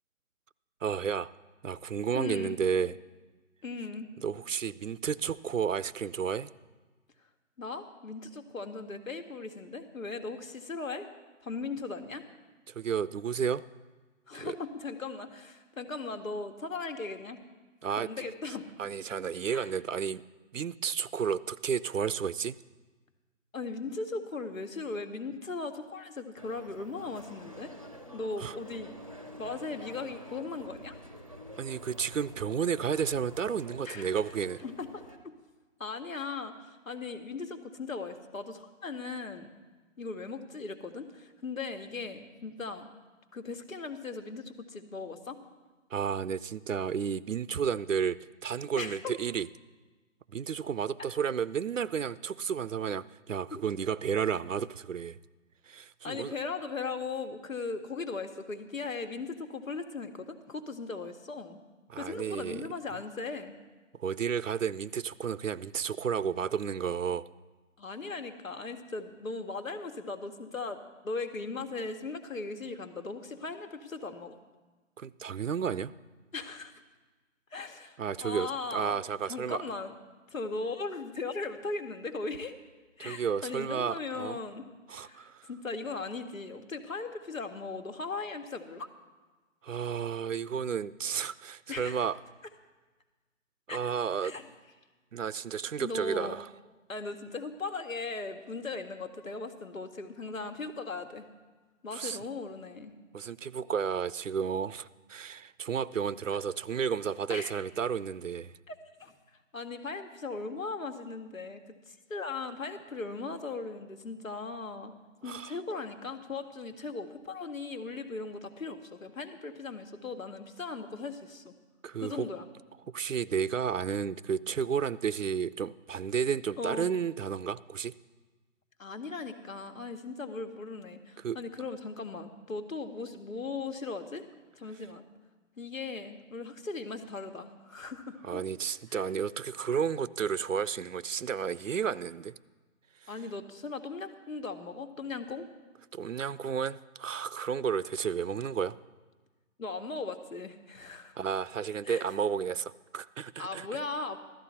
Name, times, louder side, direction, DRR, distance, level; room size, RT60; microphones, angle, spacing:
voice 1, 0.8-1.3 1.6-3.0 4.2-6.5 12.7-13.6 14.3-14.6 17.8-18.1 18.8-20.2 20.5-22.6 28.4-28.6 31.6-34.6 45.9-48.2 48.4-49.5 50.3-55.2 55.7-56.3 61.9-62.6 64.0-67.3 75.0-75.9 78.0-79.6 83.0-84.4 84.9-85.5 89.6-92.2 93.7-94.3 95.1-96.5 101.9-102.2 103.1-108.5 115.3-115.6 121.8-122.3 122.9-127.9 131.2-131.4 138.2-142.3 143.0-143.1 145.9-148.8 151.2-153.7, right 7 dB, 75° right, 19 dB, 0.6 m, -32 dB
voice 2, 2.1-2.6 3.6-4.1 7.6-11.1 11.4-12.2 14.3-17.4 17.9-18.7 19.5-19.7 23.5-27.7 28.1-28.9 29.4-31.0 33.9-34.1 34.6-35.3 35.8-39.5 40.0-42.9 43.3-45.4 48.8-48.9 53.5-53.6 56.0-61.6 61.9-63.5 67.8-74.3 76.3-76.7 77.5-79.0 79.3-79.9 80.3-82.5 83.0-84.6 85.0-88.9 91.7-92.1 93.7-93.8 94.2-94.5 95.8-96.4 96.9-101.3 101.8-102.9 106.3-106.4 107.3-107.5 108.7-108.8 109.0-109.1 109.5-114.9 115.2-121.5 122.0-122.5 126.6-126.9 128.8-134.2 134.5-135.0 135.6-138.4 138.9-139.0 143.1-145.5 149.6-151.2 151.8-152.1 153.4-154.2, left 3 dB, 80° left, 7 dB, 1.7 m, -38 dB
sound 1, 26.4-35.2, equal, 25° right, 0.6 m, -48 dB
15.0 x 13.0 x 4.3 m, 1.3 s
figure-of-eight pair, 175°, 39 cm